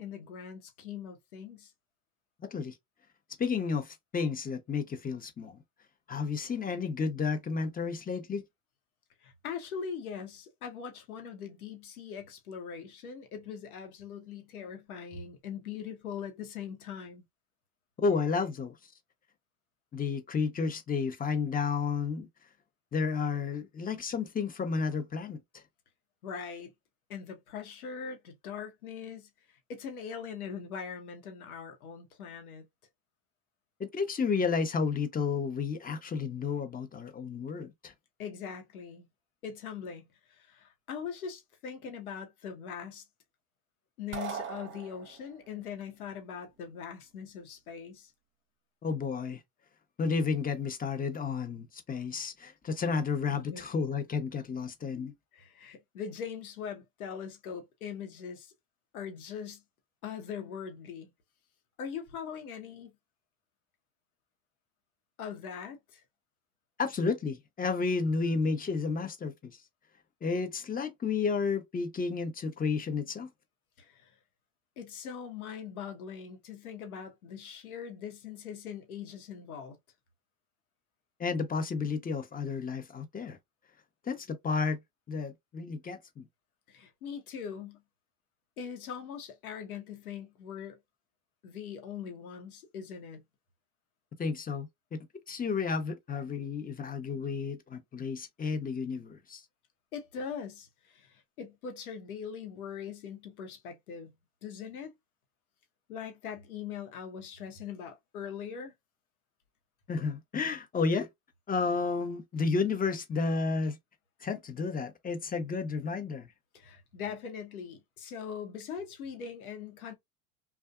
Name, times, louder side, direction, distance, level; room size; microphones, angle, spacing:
voice 1, 0.0-1.7 9.2-17.2 26.2-26.7 27.1-32.6 38.2-39.1 39.4-40.0 40.3-43.0 44.0-48.1 53.3-53.6 55.3-58.5 58.9-59.6 60.0-61.1 61.8-62.9 65.2-66.0 73.8-74.1 74.8-79.8 86.7-87.8 88.6-90.8 91.4-93.2 99.9-104.1 104.4-104.9 105.9-108.7 116.5-119.9, left 7 dB, 90° left, 0.9 m, -41 dB
voice 2, 3.4-5.6 6.1-8.4 18.0-18.7 19.9-22.3 22.9-25.6 33.8-37.9 48.8-49.4 50.0-55.1 66.8-69.6 70.2-73.3 81.2-83.4 84.1-84.8 85.1-86.3 94.2-95.0 95.3-99.4 109.9-111.1 111.5-113.8 114.2-116.3, left 5 dB, 20° left, 0.7 m, -32 dB
sound 1, 44.1-45.4, right 7 dB, 30° right, 0.7 m, -39 dB
2.5 x 2.3 x 2.3 m
hypercardioid pair, 80°, 43 cm